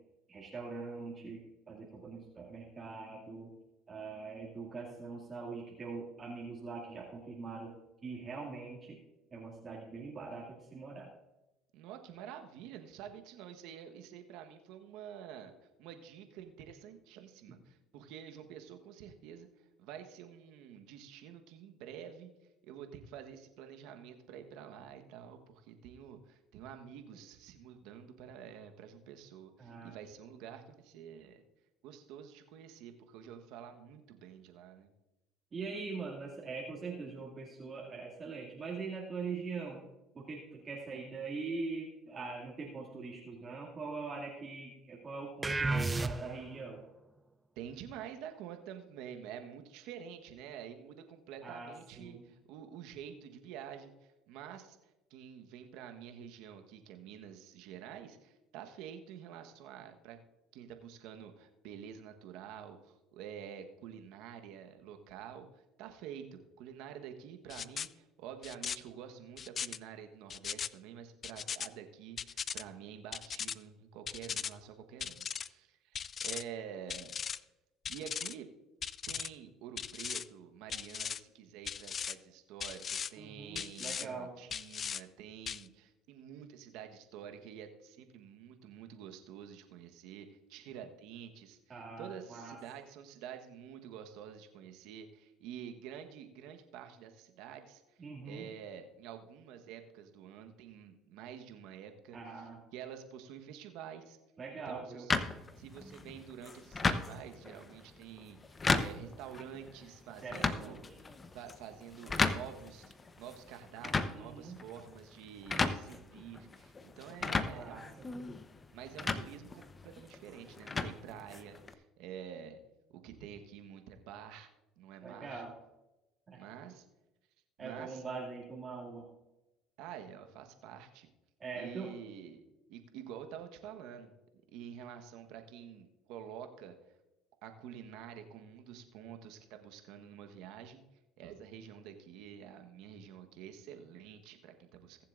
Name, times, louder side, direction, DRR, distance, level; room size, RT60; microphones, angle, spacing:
voice 1, 0.3-3.5 3.9-7.7 8.0-9.0 9.3-11.1 29.6-30.0 35.5-39.8 40.1-46.8 51.4-52.2 83.2-84.3 91.7-92.6 98.0-98.5 102.1-102.6 104.4-105.1 110.2-111.0 114.1-114.6 117.5-118.1 125.0-125.5 126.3-126.4 127.6-129.1 131.4-131.9, right 4 dB, 35° right, -4 dB, 2.3 m, -43 dB
voice 2, 11.7-15.5 15.8-19.5 19.8-22.3 22.6-31.4 31.8-34.9 47.6-53.9 54.3-54.8 55.1-60.2 60.5-77.1 77.9-78.5 79.1-97.8 98.2-104.2 104.5-105.1 105.6-110.8 111.3-112.8 113.2-118.2 118.7-122.6 122.9-124.5 124.8-125.4 126.3-126.8 127.6-128.0 129.8-131.1 131.5-132.4 132.7-134.1 134.5-136.7 137.4-140.8 141.2-145.0, right 9 dB, 75° right, 6 dB, 1.2 m, -48 dB
sound 1, 45.4-46.6, right 3 dB, 20° right, 0.6 m, -32 dB
sound 2, 67.5-67.9 68.4-68.8 69.4-69.8 70.3-70.7 71.2-71.7 72.2-72.6 73.1-73.5 74.1-74.5 75.0-75.5 76.0-76.4 76.9-77.4 77.9-78.3 78.8-79.3 79.8-80.2 80.7-81.2 81.7-82.2 82.6-83.1 83.6-84.1 84.5-85.0 85.5-85.6, left 7 dB, 40° left, 0.4 m, -38 dB
sound 3, 105.1-121.7, left 3 dB, 25° left, 0.9 m, -36 dB
22.0 x 7.3 x 2.6 m, 0.99 s
supercardioid pair, 80°, 0 cm